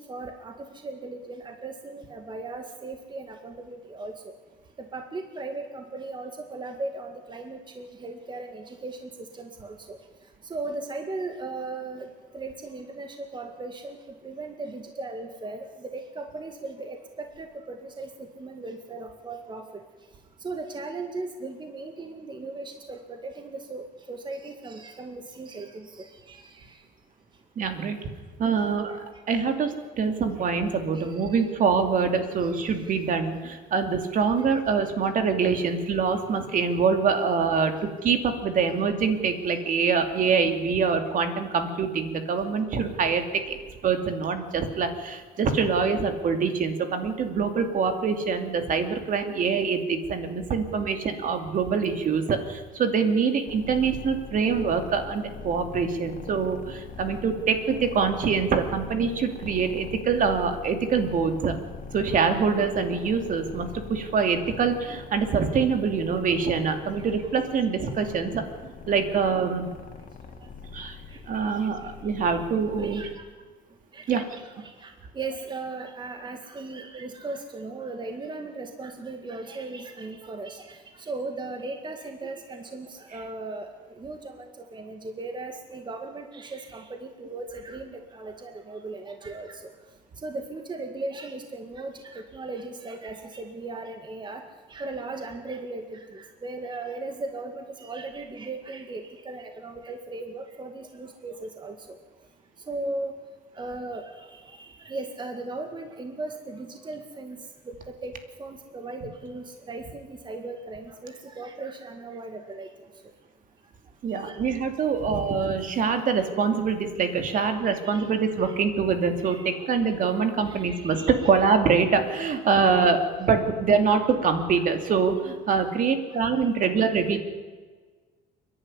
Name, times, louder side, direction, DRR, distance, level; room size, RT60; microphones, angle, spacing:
voice 1, 0.0-4.3 4.8-10.0 10.4-12.1 12.3-14.0 14.2-19.8 20.4-26.8 29.3-29.4 30.9-31.5 32.4-32.5 32.8-33.1 67.0-67.1 71.1-71.5 72.3-72.5 72.8-73.3 73.9-83.7 84.0-89.6 90.2-94.4 94.7-102.0 102.7-103.1 103.6-107.4 107.7-112.7 114.1-114.6 116.0-116.2 117.3-118.1 118.4-118.6 119.2-119.7 120.5-121.3 123.9-124.0 126.1-126.2, right 3 dB, 25° right, 5 dB, 2.1 m, -38 dB
voice 2, 27.6-28.0 28.4-29.0 29.3-43.6 43.8-61.6 61.9-68.4 68.9-69.7 70.7-71.0 71.3-73.1 74.1-74.2 114.0-127.2, right 5 dB, 50° right, 6 dB, 2.7 m, -24 dB
sound 1, 53.5-73.2, left 5 dB, 55° left, 2.7 m, -43 dB
28.5 x 11.0 x 9.8 m, 1.4 s
cardioid pair, 110°, 17 cm